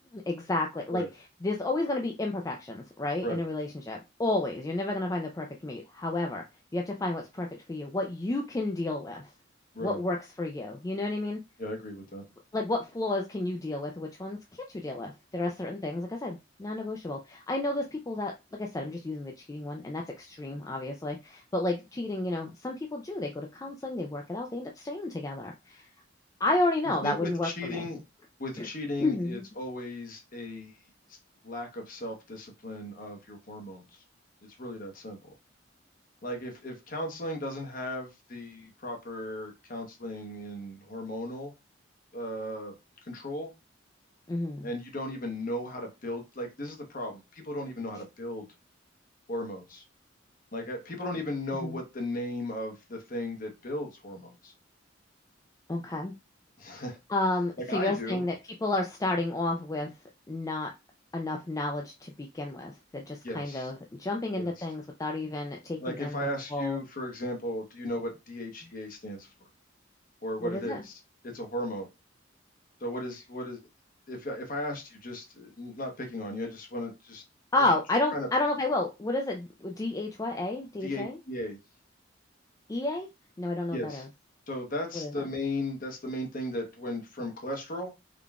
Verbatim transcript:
Exactly. Like Right. there's always going to be imperfections, right, in a Right. relationship. Always. You're never going to find the perfect mate. However, you have to find what's perfect for you, what you can deal with, what Right. works for you. You know what I mean? Yeah, I agree with that. Like what flaws can you deal with? Which ones can't you deal with? There are certain things, like I said, non-negotiable. I know there's people that, like I said, I'm just using the cheating one, and that's extreme, obviously. But like cheating, you know, some people do. They go to counseling, they work it out, they end up staying together. I already know that With, wouldn't with work for me. cheating, with cheating, it's always a lack of self-discipline of your hormones. It's really that simple. Like if, if counseling doesn't have the proper counseling and hormonal uh, control, Hmm. and you don't even know how to build, like this is the problem. People don't even know how to build hormones. Like uh, people don't even know Hmm. what the name of the thing that builds hormones. Okay. Um, Like so I you're saying do. that people are starting off with not enough knowledge to begin with. They're just kind Yes. of jumping into Yes. things without even taking Like if in I the ask you, full. for example, do you know what D H E A stands for, or what What it is it? is? It's a hormone. So what is what is if I- if I asked you, just not picking on you, I just want to just you know Oh, I just don't. kind of I don't know if I will. What is it? D H what? A? D H A? D H E A. E A? No, I don't know what that Yes. is. So What that's is the it? main that's the main thing that went from cholesterol.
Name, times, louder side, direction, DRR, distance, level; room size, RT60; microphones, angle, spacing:
voice 1, 0.1-1.0 1.4-6.4 6.7-9.3 9.8-11.4 12.5-14.4 14.7-25.8 26.4-27.8 28.6-28.7 29.0-29.4 44.3-44.7 51.6-51.8 55.7-56.1 56.7-56.8 57.1-58.3 58.6-59.9 60.3-60.7 61.1-66.2 66.5-66.8 70.4-70.8 77.5-81.2 82.7-83.1 83.4-84.1 84.9-85.1, left 2 dB, 20° left, 1 dB, 0.3 m, -31 dB
voice 2, 11.6-12.3 27.0-28.0 28.4-30.8 31.1-31.2 31.4-34.0 34.4-35.2 36.2-41.5 42.1-42.7 43.0-43.5 44.6-48.5 49.3-49.8 50.5-54.5 56.6-57.0 57.7-58.2 63.2-63.7 64.3-64.7 65.8-69.3 70.2-70.9 71.2-71.9 72.8-73.6 74.1-77.2 78.1-78.3 80.8-81.6 83.7-84.1 84.5-87.9, left 1 dB, 45° left, 3 dB, 1.0 m, -36 dB
3.7 x 2.2 x 3.5 m, 0.25 s
head